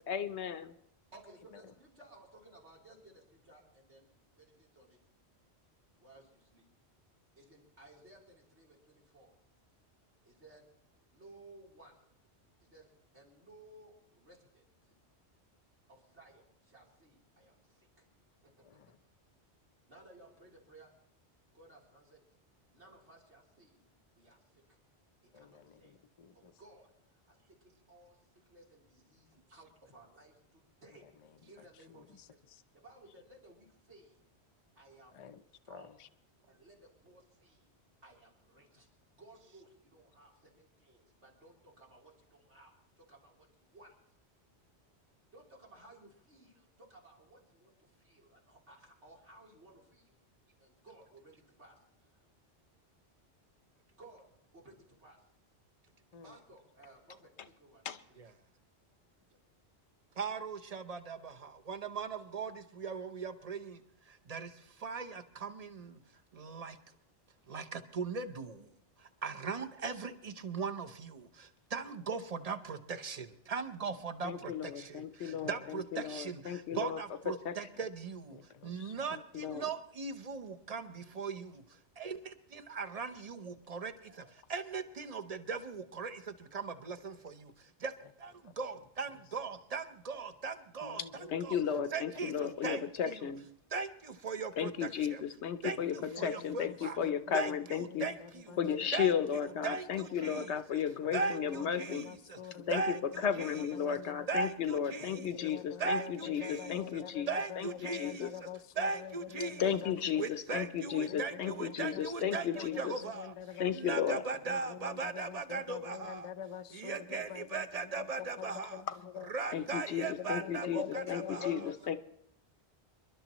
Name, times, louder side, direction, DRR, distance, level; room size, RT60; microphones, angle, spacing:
voice 1, 0.1-0.7 57.8-58.0 74.2-77.0 77.4-77.5 79.1-79.7 91.3-93.4 94.6-98.1 98.6-102.1 102.7-102.8 103.2-107.3 107.6-107.7 108.0-108.3 109.6-112.9 113.6-114.2 119.5-122.0, left 8 dB, 75° left, 11 dB, 1.0 m, -34 dB
voice 2, 1.1-4.1 4.3-5.0 6.0-6.7 7.4-9.3 10.2-10.6 11.1-12.0 12.7-12.9 13.1-14.6 15.9-18.1 18.4-18.6 19.9-20.9 21.5-22.3 22.7-23.9 24.1-24.6 25.3-26.0 26.3-31.0 31.5-32.4 32.7-34.2 34.8-35.3 35.6-36.0 36.5-37.7 38.0-43.9 45.3-50.1 50.6-52.3 53.9-54.2 54.5-55.2 56.2-58.2 80.3-81.1 84.0-84.3 84.8-84.9 90.1-90.2 121.1-122.0, right 2 dB, 80° right, -3 dB, 3.8 m, -59 dB
voice 3, 18.6-19.0 25.3-26.5 31.9-32.6 35.1-35.4 35.7-36.1 56.1-56.3 74.8-74.9 75.3-75.7 78.3-79.0 88.4-88.5 89.1-89.2 90.8-91.9 92.5-92.6 95.8-97.6 97.9-98.8 99.0-100.5 101.0-104.5 105.1-110.2 110.9-113.8 114.4-119.3 120.0-122.0, left 8 dB, 40° left, 9 dB, 0.5 m, -47 dB
voice 4, 60.2-66.0 66.3-66.8 67.5-68.7 69.0-78.4 78.6-81.6 82.0-87.9 88.2-91.6 91.9-93.2 93.7-95.2 95.6-97.0 97.3-98.6 98.9-99.1 99.6-100.6 101.1-102.4 102.7-104.0 104.3-105.5 105.8-108.5 108.8-109.7 110.2-113.3 113.7-116.3 116.7-118.8 119.2-121.5, right 4 dB, 40° right, 9 dB, 0.9 m, -39 dB
27.5 x 11.5 x 3.0 m, 0.77 s
omnidirectional pair, 1.1 m